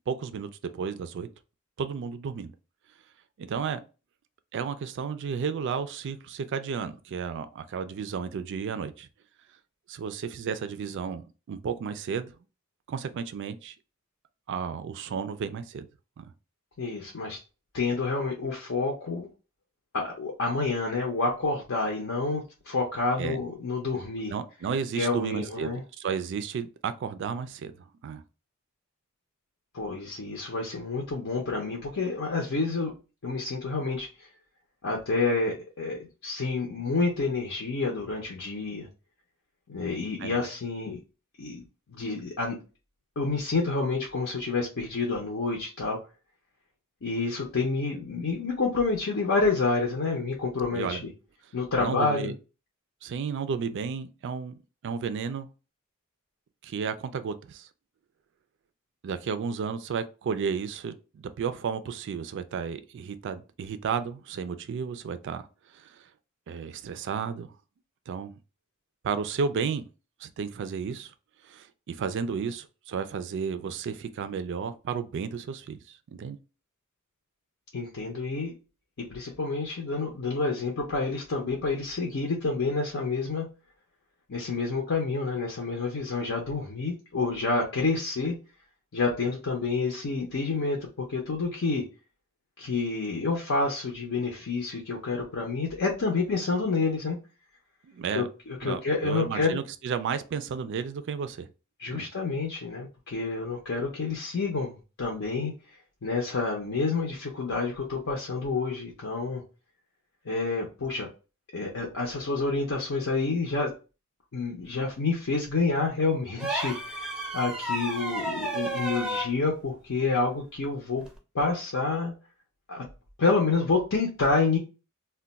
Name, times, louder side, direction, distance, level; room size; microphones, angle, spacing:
voice 1, 0.1-1.3 1.8-2.5 3.4-3.8 4.5-9.1 9.9-12.3 12.9-13.7 14.5-15.9 16.2-16.3 23.2-23.4 24.3-28.2 40.2-40.4 50.7-51.0 51.8-52.3 53.0-54.6 54.8-55.5 56.6-57.7 59.0-65.5 65.7-66.1 66.5-67.5 68.1-68.4 69.0-69.9 70.2-71.1 71.4-76.4 97.8-98.3 98.6-101.5 101.9-102.1, right 6 dB, 55° right, 0.3 m, -33 dB
voice 2, 16.8-17.4 17.7-19.3 19.9-24.3 24.9-25.8 29.7-32.9 33.2-34.3 34.8-38.9 39.7-41.0 41.4-41.6 41.9-42.6 43.2-46.0 47.0-51.1 51.5-52.3 77.7-78.5 79.0-83.5 84.3-88.4 88.9-91.8 92.6-97.2 98.1-98.2 98.6-99.6 101.8-105.5 106.0-109.4 110.3-111.1 111.5-113.7 114.3-121.0 121.3-122.1 122.7-122.8 123.2-124.6, left 3 dB, 65° left, 0.6 m, -28 dB
sound 1, 116.4-119.3 121.0-121.2, right 1 dB, 5° right, 0.5 m, -32 dB
2.3 x 2.2 x 3.9 m
head